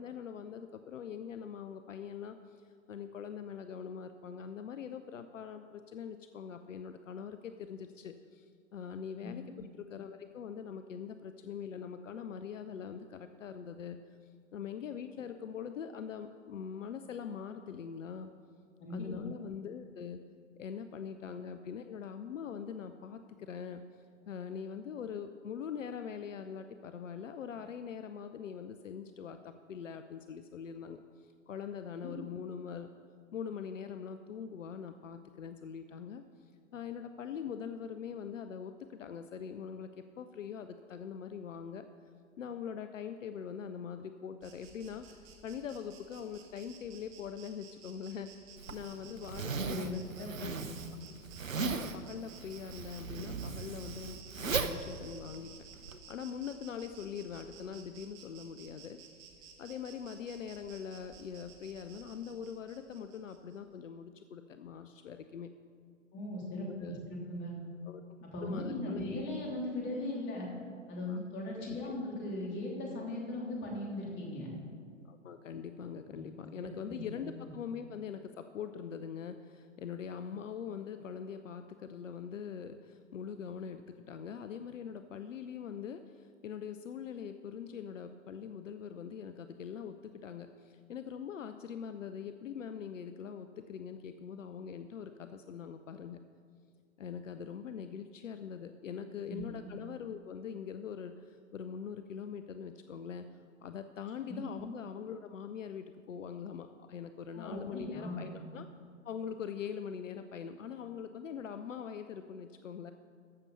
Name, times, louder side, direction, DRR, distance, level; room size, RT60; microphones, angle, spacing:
voice 1, 0.0-18.3 18.9-20.2 20.6-23.8 24.3-32.9 33.3-39.9 40.2-41.9 42.4-50.6 51.6-55.5 56.1-59.0 59.6-65.5 66.7-67.1 67.8-68.0 68.4-69.2 71.1-71.2 71.7-71.9 75.0-96.2 97.0-108.7 109.0-112.9, left 7 dB, 75° left, 9 dB, 0.7 m, -43 dB
Insect, 44.4-63.6, right 6 dB, 30° right, 1.7 m, -55 dB
Zipper (clothing), 48.6-56.0, right 5 dB, 90° right, 0.8 m, -38 dB
voice 2, 49.6-50.6 66.1-67.5 68.2-70.5 70.9-74.5 76.1-76.2 76.6-77.0 99.3-99.4 104.3-104.4 107.3-108.2, left 1 dB, 30° left, -2 dB, 3.2 m, -39 dB
14.0 x 6.9 x 5.5 m, 2.1 s
figure-of-eight pair, 115°, 39 cm